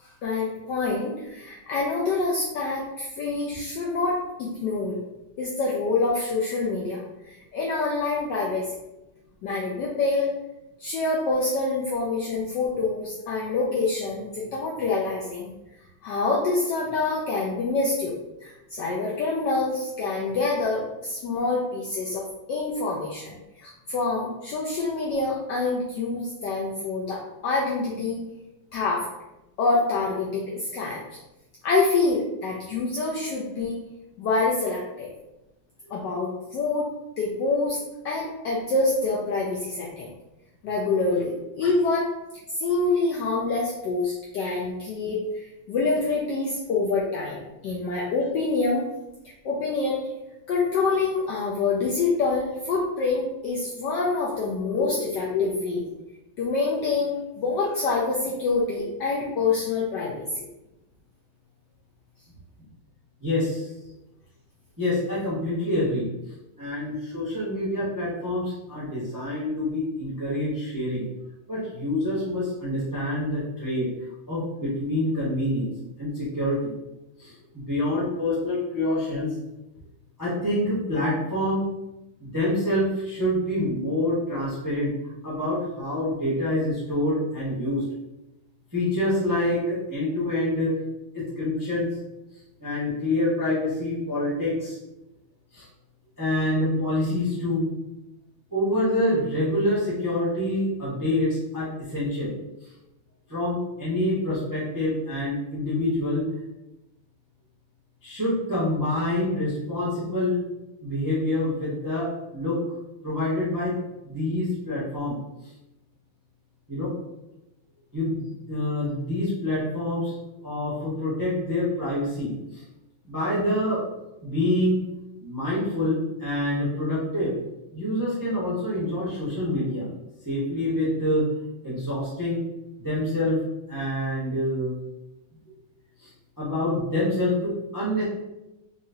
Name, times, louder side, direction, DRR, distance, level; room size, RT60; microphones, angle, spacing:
voice 1, 0.0-5.0 5.4-8.7 9.4-10.3 10.8-15.5 16.0-28.2 28.7-29.1 29.6-31.0 31.6-33.8 34.2-35.1 35.9-36.9 37.2-37.8 38.0-40.1 40.6-42.1 42.5-47.4 47.6-48.9 49.4-50.0 50.5-55.8 56.4-60.5, left 3 dB, 75° left, -3 dB, 1.0 m, -26 dB
voice 2, 63.2-63.7 64.8-66.1 66.6-71.0 71.5-73.9 74.3-75.7 76.0-76.6 77.2-79.4 80.2-81.7 82.2-84.9 85.2-87.8 88.7-90.8 91.1-91.9 92.6-94.8 95.5-95.7 96.2-97.6 98.5-102.3 102.6-102.7 103.3-106.2 108.0-110.4 110.8-112.6 113.0-113.7 114.0-115.2 116.7-116.9 117.9-120.1 120.4-122.6 123.0-123.8 124.2-124.8 125.2-127.4 127.7-129.9 130.2-131.3 131.6-132.4 132.8-133.4 133.7-134.7 136.0-136.1 136.4-138.0, left 1 dB, 20° right, -9 dB, 0.5 m, -26 dB
3.7 x 3.0 x 2.7 m, 0.96 s
omnidirectional pair, 2.4 m